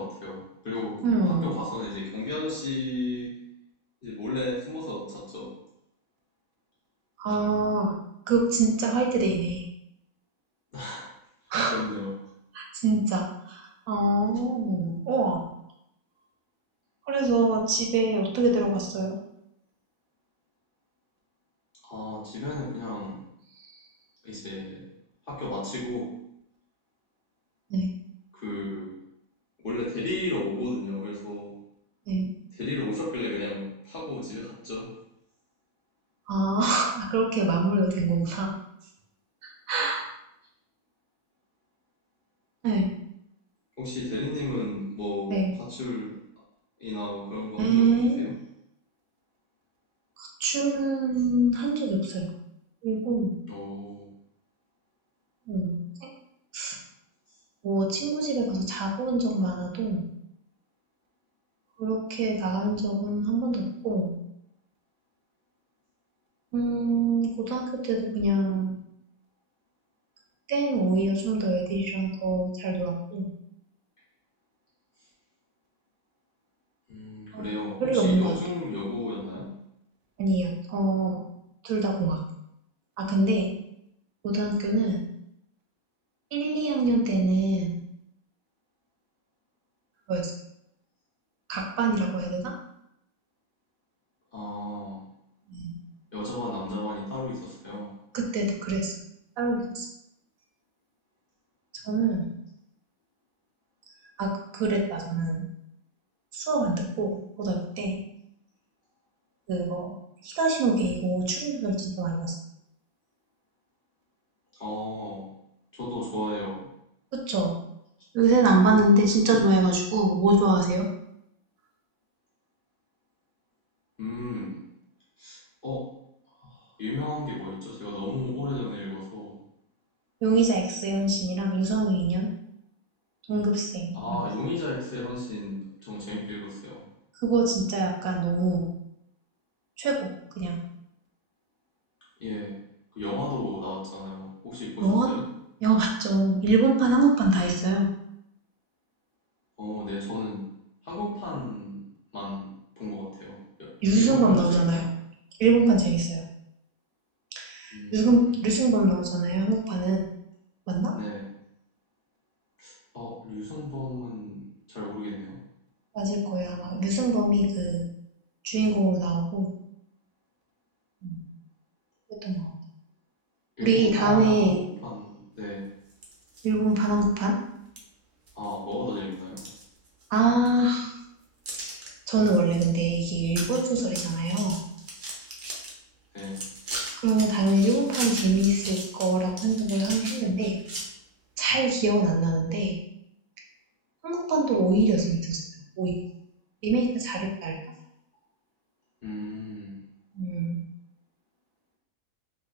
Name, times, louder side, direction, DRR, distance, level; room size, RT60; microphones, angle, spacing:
voice 1, 0.0-3.4 4.0-5.5 10.7-11.1 11.6-12.1 21.8-23.2 24.2-24.9 25.3-26.1 28.3-29.0 29.6-31.6 32.5-34.9 43.8-46.2 46.8-48.3 53.5-54.1 76.9-79.5 94.3-95.0 96.1-98.0 114.6-115.3 115.7-116.7 124.0-124.6 125.2-125.9 126.4-129.4 134.0-136.8 142.2-142.6 142.9-145.2 149.6-150.4 150.8-151.8 152.1-154.9 157.7-158.5 160.9-161.3 162.6-165.4 173.6-175.7 178.3-179.5 186.1-186.4 199.0-199.8, left 2 dB, 50° left, -7 dB, 0.7 m, -34 dB
voice 2, 1.0-1.5 7.2-8.0 8.3-9.6 11.5-11.7 12.5-15.4 17.1-19.2 27.7-27.9 32.1-32.3 36.3-38.6 39.4-40.1 42.6-42.9 45.3-45.5 47.6-48.2 50.2-52.3 52.8-53.4 55.5-56.1 56.5-56.8 57.6-60.1 61.8-64.2 66.5-68.8 70.5-73.3 77.3-78.3 80.2-81.2 81.6-82.2 83.0-83.5 84.2-85.1 86.3-87.8 90.1-90.3 91.5-92.5 95.5-95.8 98.1-99.0 99.4-99.9 101.9-102.3 104.2-105.4 106.3-108.0 109.5-109.9 110.2-112.3 117.1-117.5 118.1-120.9 130.2-132.3 133.3-134.2 137.2-138.7 139.8-140.6 144.8-145.1 145.6-147.9 153.8-154.9 155.4-156.2 157.4-160.1 160.7-160.9 165.9-167.9 168.4-169.5 171.0-171.2 172.1-172.5 173.6-174.6 176.4-177.4 180.1-180.9 181.6-181.7 182.1-184.6 187.0-190.6 191.4-192.8 194.0-195.4 195.8-195.9 196.6-197.6 200.1-200.6, right 2 dB, 75° right, 1 dB, 0.9 m, -24 dB
sound 1, 175.9-176.5 177.0-177.1 177.8-177.9 178.3-178.7 179.1-180.2 180.5-180.6 181.5-181.9 182.2-182.6 182.9-183.0 183.3-183.6 183.9-185.7 186.2-190.8, right 2 dB, 50° right, 0.6 m, -37 dB
3.1 x 2.6 x 2.3 m, 0.77 s
omnidirectional pair, 1.6 m